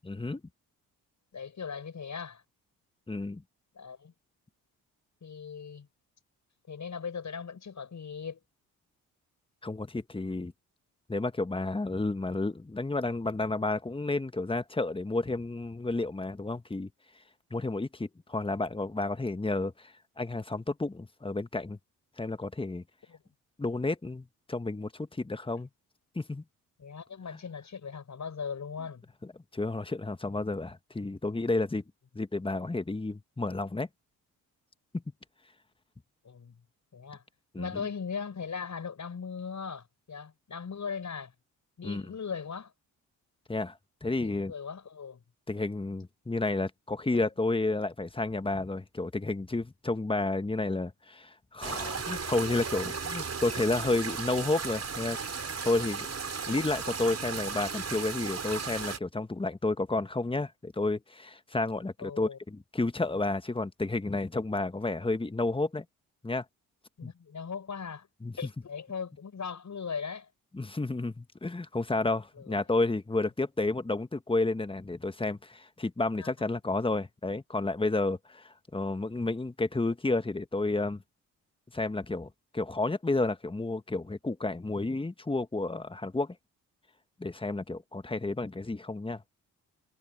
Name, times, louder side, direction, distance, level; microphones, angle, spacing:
voice 1, 0.1-0.4 3.1-3.4 9.6-10.5 11.1-16.9 17.5-21.8 22.2-22.8 23.6-25.7 26.1-26.4 29.5-31.8 32.1-33.9 37.5-37.9 41.8-42.1 43.5-44.5 45.5-56.1 56.5-65.8 66.2-66.4 67.0-67.1 68.2-68.3 70.5-81.0 81.7-86.3 87.2-89.2, left 2 dB, 15° left, 1.4 m, -31 dB
voice 2, 1.3-2.4 3.7-4.1 5.2-5.9 6.7-8.4 23.1-23.2 26.8-29.0 36.2-36.5 36.9-37.2 37.6-41.3 41.8-42.7 44.2-45.2 47.1-47.2 62.0-62.4 67.0-68.1 68.4-70.3 72.0-72.6 76.2-76.3, left 6 dB, 45° left, 6.6 m, -39 dB
sound 1, 51.6-59.0, right 5 dB, 40° right, 6.9 m, -35 dB
supercardioid pair, 55°, 38 cm